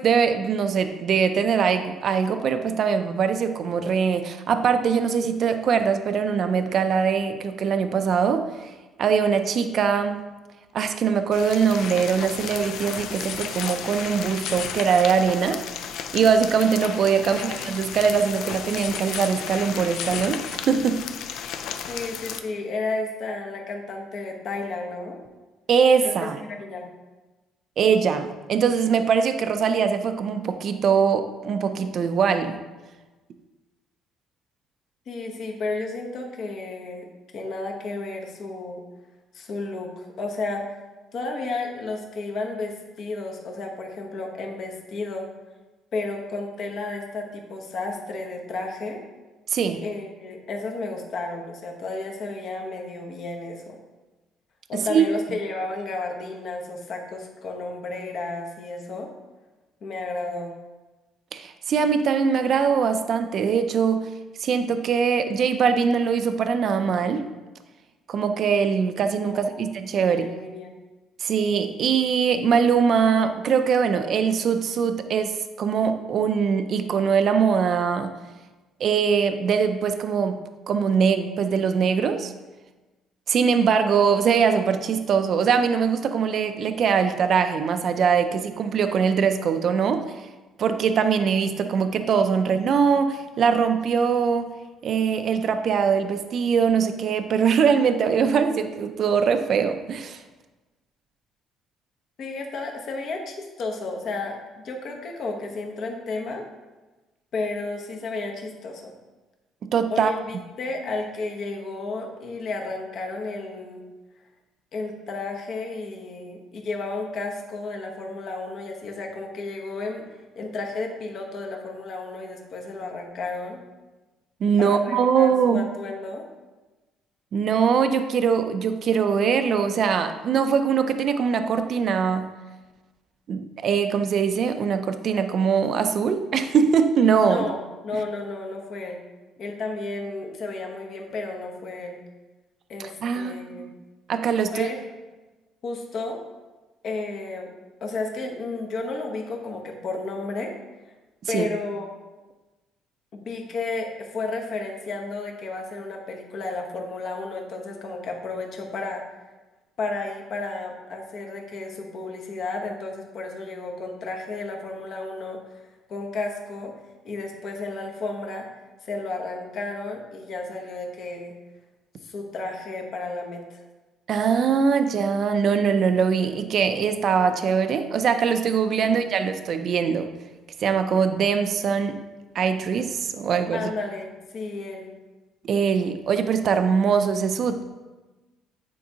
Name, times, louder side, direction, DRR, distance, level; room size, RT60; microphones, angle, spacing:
voice 1, 0.0-8.7 9.0-10.2 10.7-15.6 16.1-21.1 25.7-26.4 27.8-32.6 49.5-49.8 54.9-55.0 61.3-64.1 64.4-67.3 68.1-70.3 71.2-78.1 78.8-82.3 83.3-90.1 90.6-94.5 94.8-100.2 109.6-110.1 124.4-125.7 127.3-132.3 133.3-137.4 142.8-143.7 144.1-144.7 151.3-151.5 174.1-180.1 180.6-182.0 182.3-183.7 185.4-187.6, right 6 dB, 45° right, 8 dB, 0.4 m, -22 dB
sound 1, 11.3-22.4, left 8 dB, 70° left, 0.4 m, -33 dB
voice 2, 17.2-17.5 21.9-25.2 26.0-26.9 35.1-37.1 37.3-38.8 39.3-40.8 41.1-45.3 45.9-49.0 49.8-53.8 54.7-59.1 59.8-60.5 69.3-69.6 69.9-70.7 102.2-106.4 107.3-108.9 109.9-113.8 114.7-123.6 124.6-126.2 137.2-139.0 139.4-142.0 142.7-143.7 144.5-144.8 145.6-146.2 146.8-147.5 147.8-150.5 150.8-150.9 151.3-151.9 153.1-159.0 159.8-165.6 165.9-166.7 167.0-168.5 168.8-171.3 172.0-173.6 178.7-179.3 183.5-184.9, left 3 dB, 50° left, 2 dB, 1.0 m, -32 dB
9.3 x 4.5 x 2.8 m, 1.2 s
cardioid pair, 145°, 0 cm